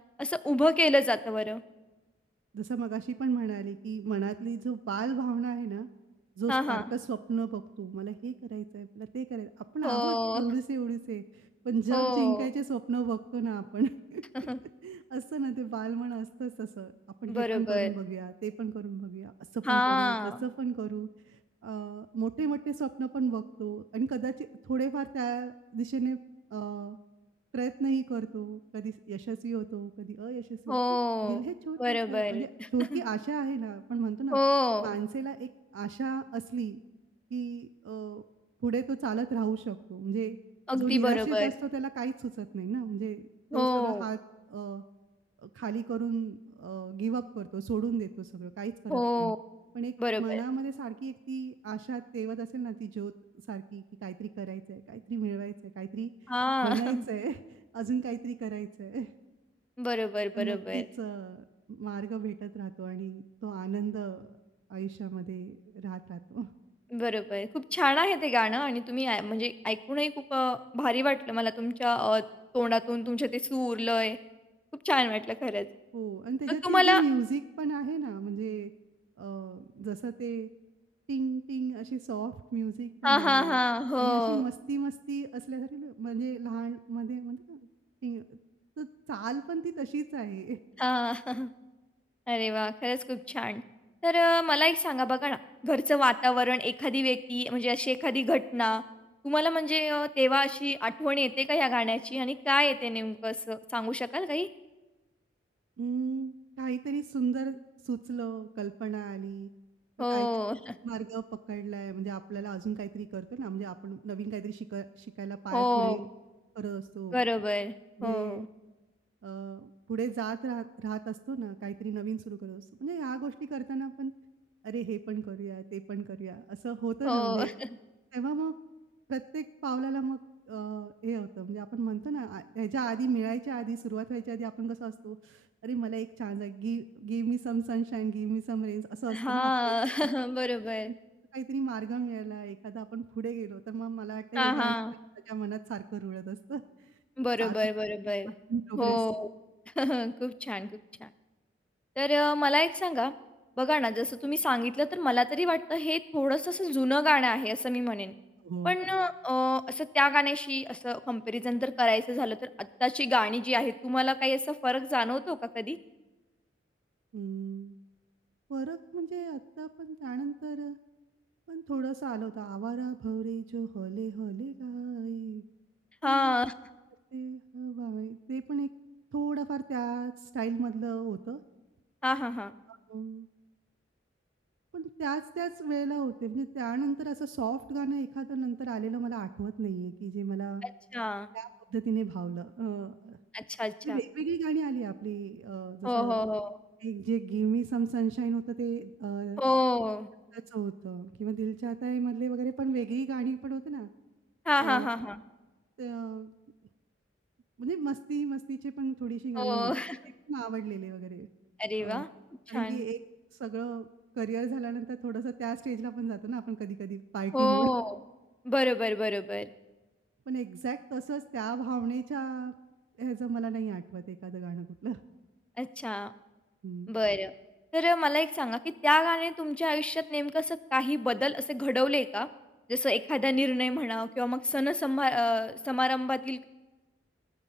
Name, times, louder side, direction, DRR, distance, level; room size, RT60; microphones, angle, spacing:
voice 1, 0.2-1.6 6.5-6.8 9.8-10.5 11.9-12.5 14.5-14.6 17.3-17.9 19.7-20.4 30.7-31.4 31.8-32.5 32.9-33.0 34.3-34.9 40.7-41.5 43.5-44.0 48.9-49.4 50.0-50.4 56.3-57.0 59.8-60.9 66.9-72.3 72.5-74.2 74.8-75.7 76.5-77.0 83.0-84.5 90.8-91.5 92.3-93.6 94.0-95.4 95.6-98.8 99.2-104.5 110.0-110.8 115.5-116.1 117.1-117.7 118.0-118.5 127.0-127.7 139.1-140.9 144.3-144.9 147.2-148.3 148.8-149.3 149.8-151.1 152.0-153.1 153.6-158.1 158.6-165.8 176.0-176.5 182.0-182.5 190.6-191.3 193.3-194.0 195.8-196.6 199.4-200.1 204.5-205.2 209.4-210.0 211.6-212.1 212.5-212.8 217.3-217.9 218.4-219.5 225.6-226.1 226.9-227.3 227.7-232.3 232.7-236.4, left 1 dB, 5° left, 13 dB, 0.3 m, -28 dB
voice 2, 2.5-5.9 6.4-14.2 14.8-16.9 17.2-26.2 26.5-27.0 27.5-30.8 31.2-34.4 34.8-36.8 37.3-38.2 38.6-40.4 40.7-43.2 43.5-44.2 44.5-44.8 45.4-49.3 49.7-49.9 50.2-53.1 53.5-56.1 56.6-59.1 60.3-64.3 64.7-66.5 75.9-78.7 79.2-80.5 81.1-83.6 84.0-87.7 88.0-88.4 88.8-90.6 105.8-107.6 107.8-109.5 110.1-110.3 110.8-116.0 116.6-117.2 118.0-118.4 119.2-124.1 124.6-127.5 128.1-128.5 129.1-130.2 130.5-139.9 141.3-144.7 145.3-146.6 147.4-147.6 148.5-149.0 158.4-158.8 167.1-167.7 168.5-170.8 171.5-175.4 176.0-176.3 177.1-178.7 179.1-181.4 182.7-183.3 184.7-190.6 191.3-193.2 193.8-196.2 196.8-199.4 200.3-203.9 204.6-204.9 205.8-206.3 207.6-209.7 210.3-211.3 211.8-212.0 212.5-213.0 213.3-213.9 214.2-217.7 220.3-222.5 223.0-225.0 226.6-226.9, right 6 dB, 85° right, 12 dB, 0.3 m, -34 dB
19.5 x 7.1 x 5.4 m, 1.2 s
head